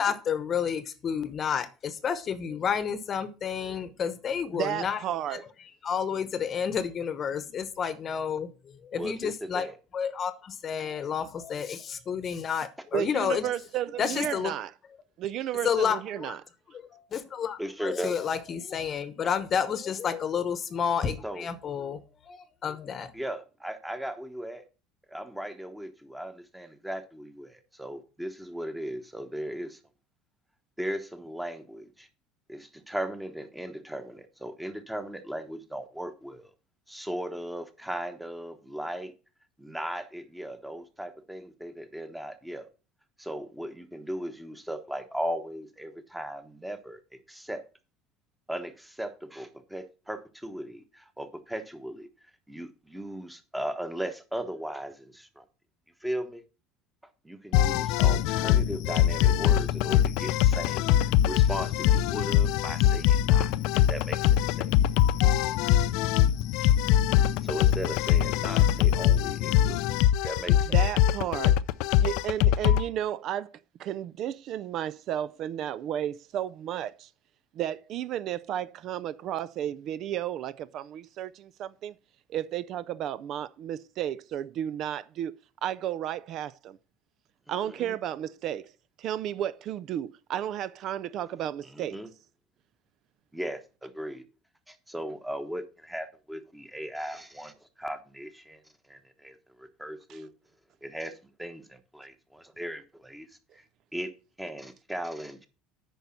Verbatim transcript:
have to really exclude not, especially if you're writing something, because they will that not part. Get all the way to the end of the universe. It's like, no, if well, you just like that. What author said, Lawful said, excluding not, or the you know, it's, that's just a not. The universe doesn't lot, hear not. There's a lot it sure to does. It, like he's saying, but I'm that was just like a little small example so, of that. Yeah, I, I got where you at. I'm right there with you. I understand exactly where you at. So this is what it is. So there is some, there's some language. It's determinate and indeterminate. So indeterminate language don't work well. Sort of, kind of, like, not, it, yeah, those type of things, they, they're not, yeah. So what you can do is use stuff like always, every time, never, except, unacceptable, perpet- perpetuity, or perpetually. You use uh, unless otherwise instructed. You feel me? You can use alternative dynamic words in order to get the same response that you would have by saying not, if that makes any sense. So instead of saying not, say only include. That makes sense. That part. And, and you know, I've conditioned myself in that way so much that even if I come across a video, like if I'm researching something, if they talk about my mistakes or do not do, I go right past them. I don't care about mistakes. Tell me what to do. I don't have time to talk about mistakes. Mm-hmm. Yes, agreed. So uh, what can happen with the A I once cognition and it has a recursive, it has some things in place. Once they're in place, it can challenge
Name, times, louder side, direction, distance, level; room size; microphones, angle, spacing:
voice 1, 0.0-5.0 5.8-9.7 9.9-13.5 14.0-14.5 15.6-16.4 16.7-23.1, left 7 dB, 35° left, 1.0 m, -30 dB
voice 2, 4.5-5.4 12.9-14.7 15.2-16.4 70.7-71.6 72.0-77.1 77.5-81.9 82.3-85.3 85.6-86.8 87.5-88.7 89.0-92.0 100.1-100.2, right 11 dB, 50° right, 0.4 m, -33 dB
voice 3, 8.9-9.8 17.6-18.3 21.2-21.5 23.1-24.6 25.1-29.8 30.8-32.1 32.5-36.5 36.9-39.1 39.6-42.7 43.2-47.6 48.5-52.1 52.5-55.4 56.0-56.4 57.2-64.7 67.4-69.8 70.2-70.8 87.6-88.0 91.6-92.1 93.3-94.2 94.7-98.6 98.9-100.3 100.8-103.3 103.5-103.6 103.9-104.1 104.4-105.5, equal, 5° right, 1.2 m, -37 dB
sound 1, 57.5-72.9, left 11 dB, 70° left, 0.5 m, -23 dB
9.2 x 5.5 x 5.9 m
cardioid pair, 135°, 0 cm